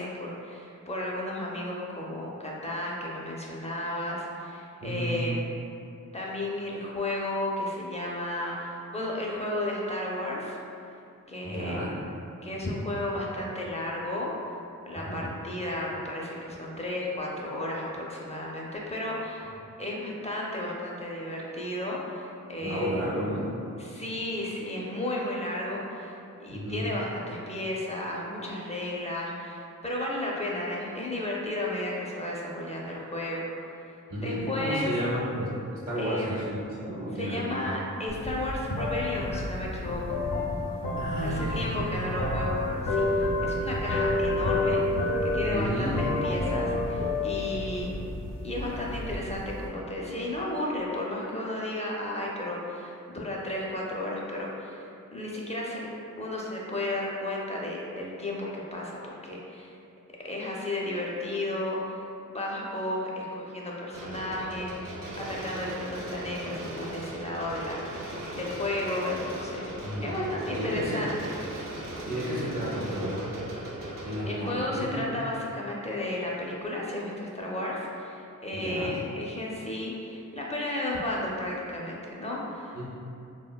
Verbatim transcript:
por, por algunos amigos como Catán, que lo mencionabas. Eh, también el juego que se llama, bueno, el juego de Star Wars, que, Ya. que es un juego bastante largo. La partida me parece que son tres, cuatro horas aproximadamente, pero es bastante, bastante divertido. Ah, Eh, largo, ¿no? sí, sí, es muy, muy largo y tiene Ujú. bastantes piezas, muchas reglas, pero vale la pena, es, es divertido a medida que se va desarrollando el juego. Ujú. ¿Cómo se Después, llama? Star Wars eh, así, así como se tiene nombre. llama Star Wars Rebellion, si no me equivoco. Hace tiempo que no lo Ah, juego, pero sí. Es una caja enorme que tiene bastantes ujú. piezas y, y es bastante interesante, como te decía, y no aburre, por más que uno diga, ay, pero dura tres, cuatro horas, pero ni siquiera se- uno se puede dar cuenta de- del tiempo que pasa, porque es así de divertido, vas vos escogiendo personajes, atacando distintos planetas según ese lado de la- del juego, entonces es Mm. bastante ¿Y de qué se, interesante. y de qué se trata el juego? ¿Tiene El algún juego se nombre? trata básicamente de la película, si has visto Star Wars, Ya. eh, es en sí la pelea de dos bandos prácticamente, ¿no? Mm.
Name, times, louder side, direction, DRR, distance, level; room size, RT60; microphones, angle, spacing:
voice 1, 0.0-5.4 6.1-10.6 11.3-11.8 12.4-14.3 14.9-19.5 19.8-23.0 23.8-26.1 26.4-33.4 34.2-34.9 36.0-36.4 37.2-40.3 41.2-47.9 48.4-55.9 56.2-59.7 60.2-62.0 62.3-69.7 70.0-71.2 74.3-82.9, left 1 dB, 20° left, -4 dB, 0.4 m, -33 dB
voice 2, 4.8-5.3 11.4-11.9 15.0-15.3 22.6-23.5 26.5-26.9 34.1-35.5 35.9-37.7 41.0-42.1 45.5-46.1 69.8-70.2 70.5-71.0 72.0-73.3 74.0-75.2 78.5-79.0 82.7-82.9, equal, 30° right, -8 dB, 0.5 m, -32 dB
sound 1, 38.1-49.7, left 2 dB, 80° left, 0.5 m, -29 dB
sound 2, 63.9-76.0 76.6-76.7 78.9-79.2, right 1 dB, 90° right, 0.5 m, -39 dB
3.6 x 2.1 x 2.2 m, 2.6 s
wide cardioid pair, 75°, 32 cm